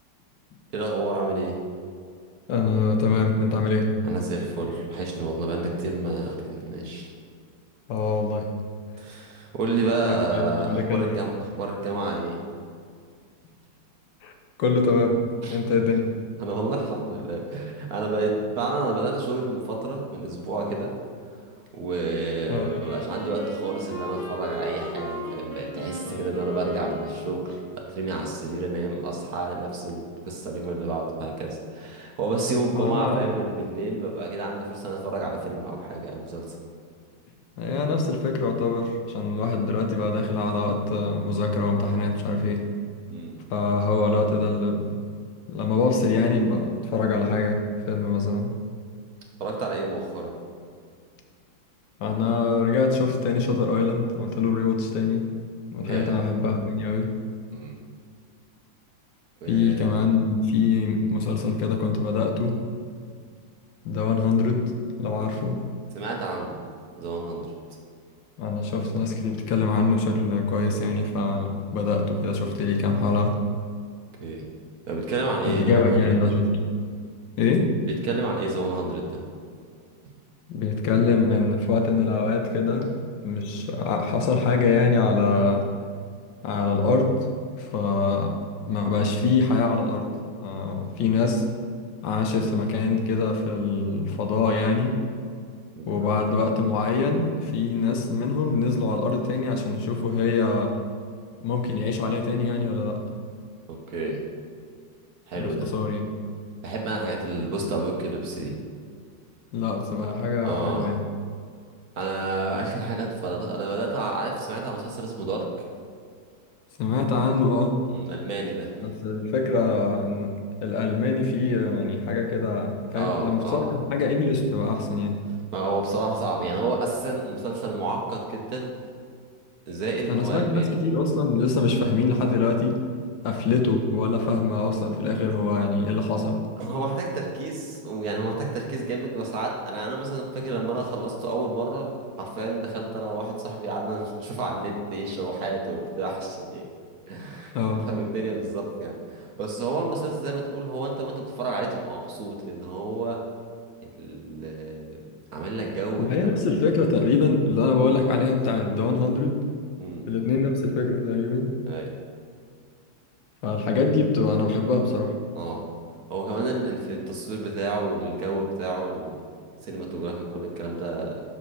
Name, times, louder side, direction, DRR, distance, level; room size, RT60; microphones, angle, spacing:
voice 1, 0.7-1.6 4.0-7.1 9.0-12.4 15.4-15.6 16.4-20.9 21.7-36.6 43.1-43.4 49.4-50.3 55.8-56.1 57.5-57.7 59.4-59.9 65.9-66.5 67.0-67.5 74.2-74.4 74.9-76.3 77.9-79.2 95.7-95.9 103.7-104.2 105.3-105.7 106.6-108.6 110.4-110.9 112.0-115.5 117.9-118.7 122.9-123.7 125.5-128.8 129.7-130.8 136.6-146.7 147.1-153.3 153.8-155.0 155.3-156.6 159.8-160.1 161.7-161.9 165.3-165.7 166.1-169.1 169.6-171.2, right 3 dB, 60° right, 0 dB, 1.2 m, -30 dB
voice 2, 2.5-3.9 7.9-8.5 10.0-11.1 14.2-14.3 14.6-15.2 15.5-16.1 22.5-22.7 32.7-33.2 37.6-42.7 43.5-44.9 45.5-48.5 52.0-55.3 55.7-57.2 59.5-62.6 63.8-64.7 65.0-65.6 68.4-73.4 75.4-76.6 77.4-77.8 80.5-83.0 83.2-85.7 86.4-87.3 87.6-88.4 88.7-90.1 90.4-91.4 92.0-95.0 95.9-100.7 101.4-103.0 105.4-106.1 109.5-111.0 116.8-117.8 118.8-120.3 120.6-125.1 130.1-132.8 133.2-136.4 147.5-147.9 156.0-159.5 160.1-161.6 163.4-165.2, left 4 dB, 80° left, 4 dB, 1.5 m, -24 dB
Wind instrument woodwind instrument, 22.5-27.7, left 1 dB, 30° left, 1.1 m, -35 dB
6.1 x 4.2 x 6.2 m, 2.1 s
omnidirectional pair, 2.1 m